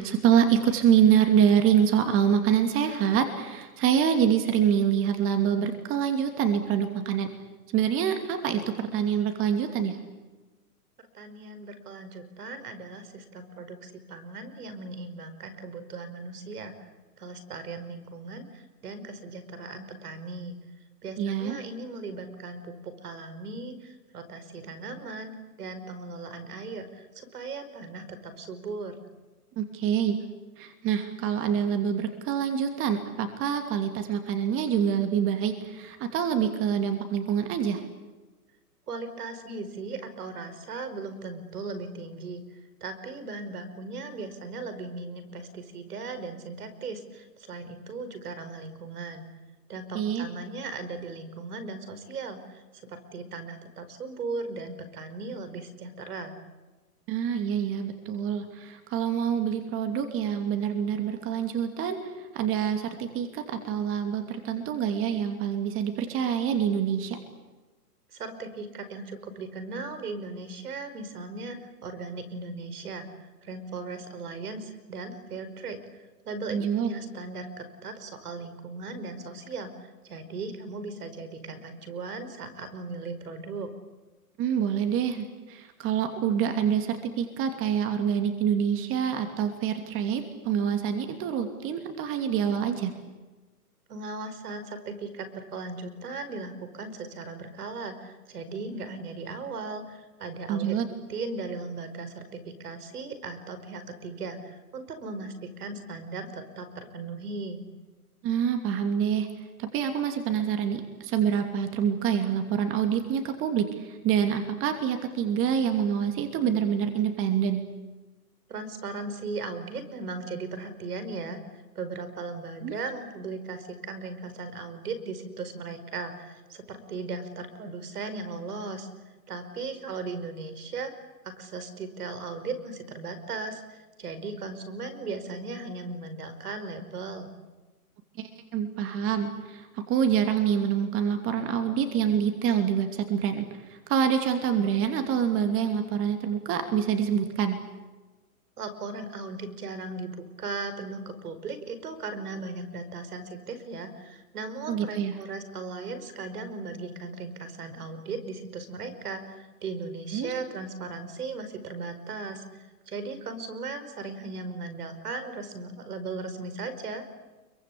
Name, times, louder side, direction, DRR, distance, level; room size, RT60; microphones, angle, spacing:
voice 1, 0.0-7.3 7.7-10.0 21.2-21.6 29.6-30.2 30.6-37.8 49.9-50.3 57.1-67.2 76.5-76.9 84.4-92.9 100.5-100.9 108.2-109.3 109.6-117.6 122.6-122.7 138.2-147.6 154.7-155.2 160.1-160.3, right 8 dB, 25° right, 6 dB, 2.8 m, -26 dB
voice 2, 11.1-16.9 17.2-20.6 21.0-29.0 38.9-42.4 42.8-49.3 49.7-56.3 68.1-73.1 73.4-83.7 93.9-100.8 101.1-107.6 118.5-121.4 121.8-128.9 129.3-130.9 131.2-137.3 148.6-167.1, right 3 dB, 70° right, 11 dB, 5.2 m, -37 dB
29.5 x 23.0 x 8.5 m, 1.2 s
hypercardioid pair, 135°, 47 cm